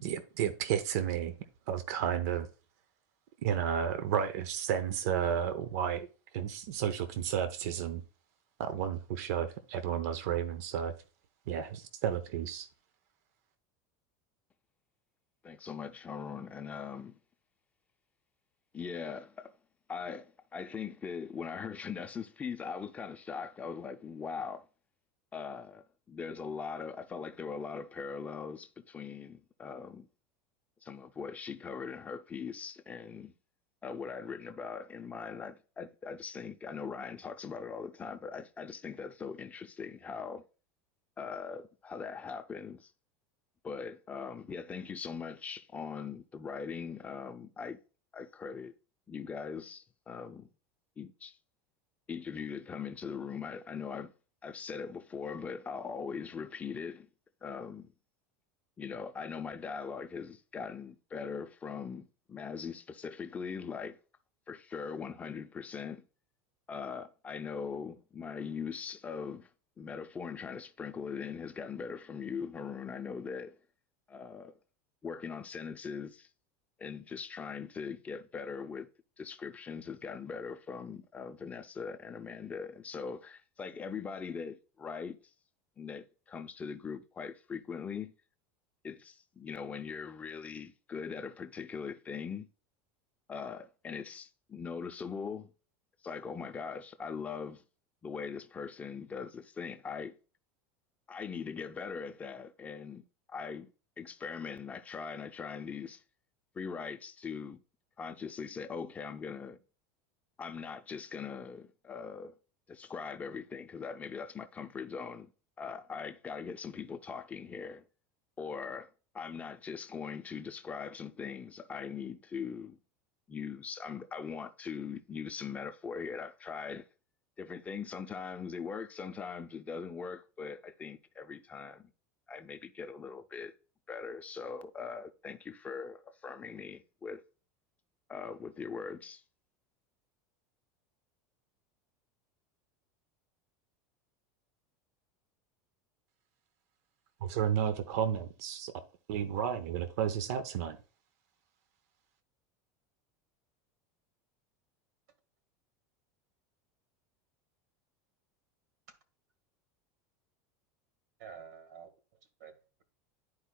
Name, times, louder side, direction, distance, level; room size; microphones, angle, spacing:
voice 1, 0.0-1.4 1.7-2.5 3.4-6.1 6.3-8.0 8.6-10.9 11.5-12.7 147.2-148.7 149.1-150.8, right 9 dB, 70° right, 0.8 m, -32 dB
voice 2, 15.4-17.2 18.7-19.6 19.9-24.7 25.3-30.1 30.8-33.3 33.8-40.4 41.2-42.9 43.6-47.8 48.1-48.7 49.1-50.5 51.0-51.4 52.1-54.1 54.4-57.1 57.4-57.9 58.8-64.0 64.5-66.0 66.7-69.5 69.8-73.6 74.1-74.6 75.0-76.3 76.8-78.9 79.2-85.2 85.8-88.1 88.8-92.5 93.3-95.5 96.0-97.6 98.0-100.1 101.1-103.0 103.3-103.7 104.0-106.0 106.5-107.6 108.0-109.6 110.4-112.3 112.7-115.3 115.6-117.8 118.4-122.8 123.3-126.9 127.4-131.9 132.3-133.5 133.9-137.2 138.1-139.2, left 6 dB, 15° left, 0.4 m, -41 dB
voice 3, 161.2-162.8, right 7 dB, 90° right, 1.7 m, -51 dB
11.5 x 4.6 x 2.2 m
supercardioid pair, 155°, 9 cm